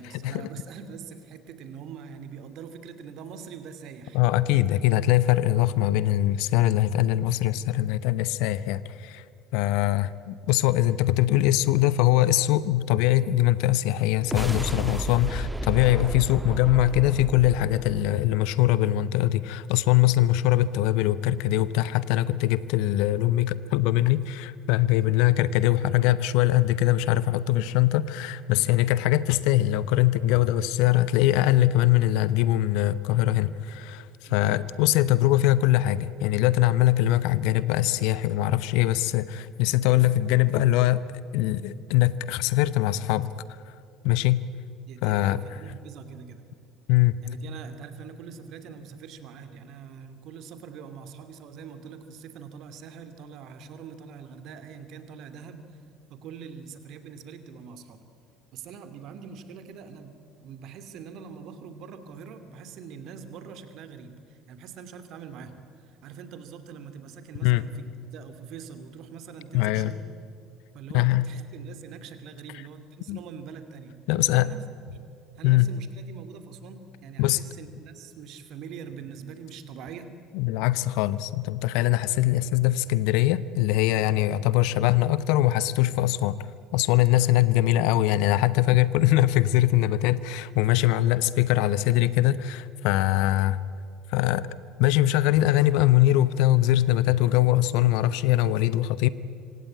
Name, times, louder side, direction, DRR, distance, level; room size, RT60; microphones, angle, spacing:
voice 1, 0.0-4.2 28.6-28.7 34.3-34.5 44.9-46.5 47.2-55.7 56.1-58.0 58.5-70.0 70.7-73.9 74.3-74.6 75.4-80.1 84.6-84.7, right 6 dB, 55° right, 9 dB, 2.6 m, -43 dB
voice 2, 4.1-9.2 9.5-41.0 41.3-43.3 44.0-44.4 45.0-45.4 46.9-47.2 67.4-67.6 69.5-69.9 70.9-71.3 73.1-73.2 74.1-74.5 75.4-75.7 77.2-77.4 80.3-86.5 86.7-93.6 94.1-99.1, left 14 dB, 65° left, 17 dB, 0.8 m, -22 dB
sound 1, 14.2-18.7, right 1 dB, 5° right, 1.5 m, -32 dB
26.0 x 25.5 x 8.6 m, 2.6 s
figure-of-eight pair, 60°, 0 cm